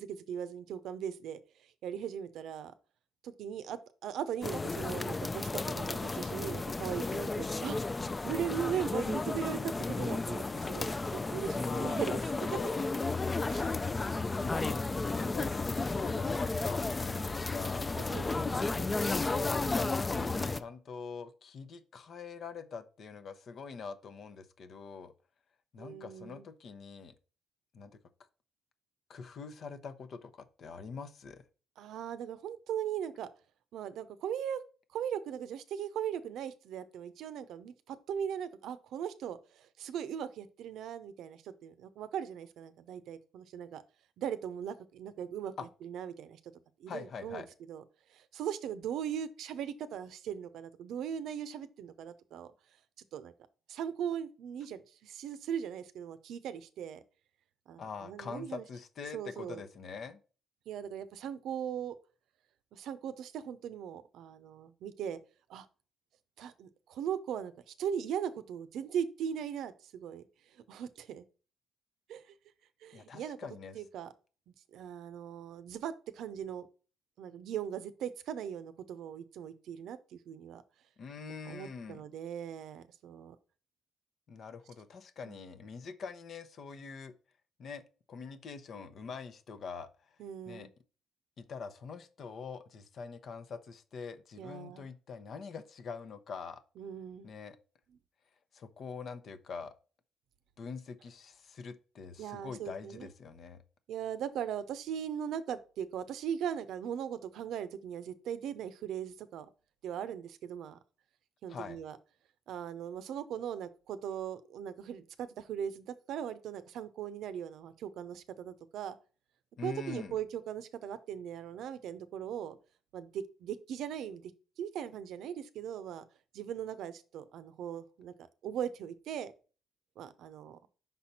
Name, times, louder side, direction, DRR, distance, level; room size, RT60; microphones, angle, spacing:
voice 1, 0.0-2.7 3.2-12.2 13.5-13.8 17.9-18.9 25.8-26.4 31.8-33.3 33.7-34.6 34.9-43.8 44.2-45.6 45.8-46.4 46.8-47.8 48.1-52.5 53.1-53.3 53.7-57.0 57.7-58.6 59.1-59.6 60.7-62.0 62.7-65.2 65.5-65.7 66.4-71.3 72.1-72.3 72.8-73.4 73.7-74.1 74.5-76.7 77.2-80.6 81.5-83.4 85.2-85.4 90.2-90.7 94.4-94.8 96.8-97.3 102.2-103.1 103.9-109.5 109.8-110.8 111.4-112.0 112.5-119.0 119.6-122.6 122.9-124.3 124.6-126.0 126.3-128.1 128.4-129.3 130.0-130.6, right 9 dB, 80° right, 13 dB, 0.6 m, -39 dB
sound 1, 4.4-20.6, left 3 dB, 25° left, 0.4 m, -33 dB
voice 2, 11.6-12.9 14.4-14.8 15.1-18.0 18.9-25.1 25.7-27.1 27.7-28.0 29.1-31.4 45.6-45.7 46.9-47.5 57.8-60.2 72.9-73.8 81.0-82.0 84.3-87.1 87.6-87.8 88.1-90.2 90.5-90.7 91.4-96.6 97.2-97.6 98.5-99.7 100.6-103.6 111.5-111.8 119.6-120.2, left 5 dB, 60° left, 9 dB, 0.8 m, -44 dB
5.5 x 4.3 x 4.2 m, 0.36 s
cardioid pair, 90°, 0 cm